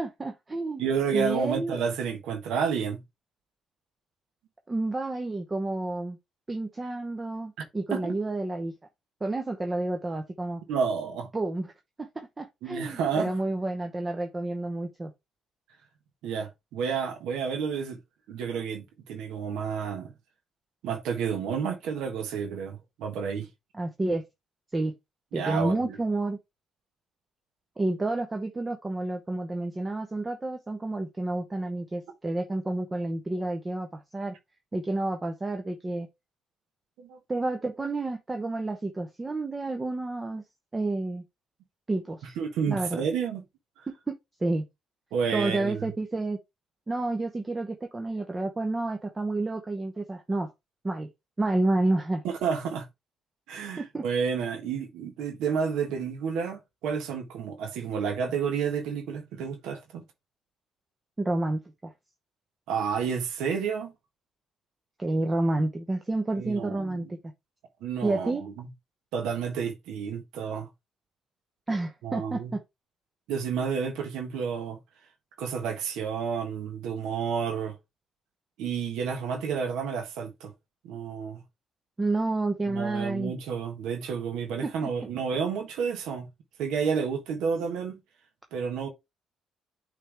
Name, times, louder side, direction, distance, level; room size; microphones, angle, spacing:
voice 1, 0.0-0.8 1.1-1.8 4.7-6.2 6.5-8.7 9.2-10.6 11.3-11.7 12.0-15.1 23.7-24.2 24.7-24.9 25.3-26.4 27.8-34.3 34.7-36.1 37.3-40.4 40.7-41.2 41.9-42.4 42.7-43.0 44.4-44.6 45.3-46.4 46.9-50.5 50.8-51.1 51.4-52.2 53.8-54.0 61.2-61.9 65.0-67.2 68.0-68.5 71.7-72.6 82.0-83.3 84.6-84.7, right 2 dB, 20° right, 0.7 m, -30 dB
voice 2, 0.8-3.0 7.9-8.1 10.7-11.3 12.6-13.4 16.2-18.0 18.3-20.1 20.8-23.5 25.3-26.0 37.0-37.2 42.4-43.4 45.1-45.9 52.4-52.9 53.5-60.0 62.7-63.9 66.4-67.1 67.8-68.7 69.1-70.7 72.0-72.5 73.3-74.8 75.4-77.8 78.6-80.5 80.8-81.4 82.7-86.3 86.6-88.0 88.5-88.9, right 6 dB, 90° right, 1.2 m, -30 dB
8.9 x 3.3 x 3.3 m
cardioid pair, 105°, 0 cm